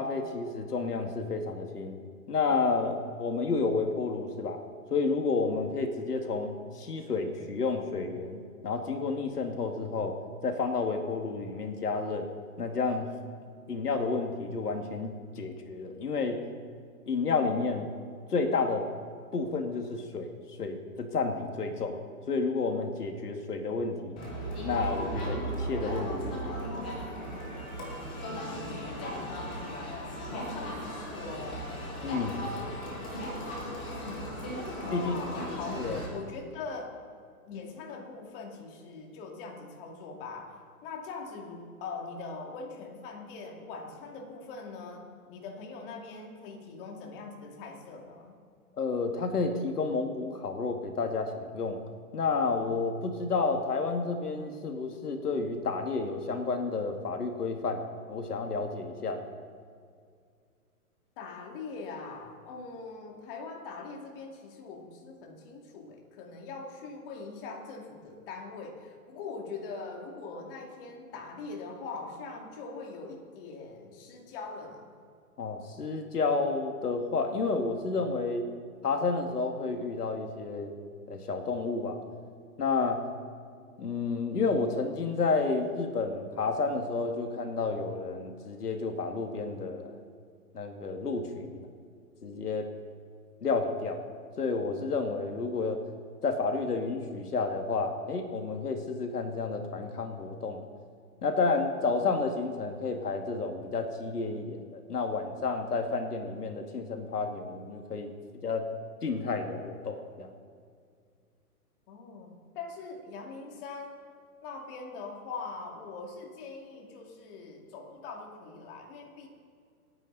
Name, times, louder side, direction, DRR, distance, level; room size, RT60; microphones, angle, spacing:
voice 1, 0.0-2.0 2.3-4.6 4.9-10.2 10.4-12.3 12.6-13.1 13.7-16.4 17.1-17.9 18.3-18.8 19.3-20.3 20.6-22.0 22.3-24.2 24.6-26.8 32.0-32.5 34.9-35.2 35.8-36.0 48.8-51.8 52.1-59.2 75.4-78.5 78.8-80.7 81.1-82.0 82.6-83.0 83.8-89.9 90.5-91.7 92.2-92.7 93.4-94.0 94.4-95.8 96.2-100.7 101.2-108.1 108.4-108.7 109.0-110.3, left 4 dB, 80° left, 5 dB, 2.2 m, -31 dB
Crowd, 24.2-36.1, equal, 5° left, 0.4 m, -36 dB
voice 2, 28.5-31.7 33.8-34.5 34.8-37.0 37.5-40.6 40.8-48.3 61.2-74.9 111.9-114.0 114.4-119.3, left 4 dB, 35° left, 1 dB, 2.5 m, -42 dB
27.5 x 9.3 x 4.0 m, 2.1 s
hypercardioid pair, 135°, 46 cm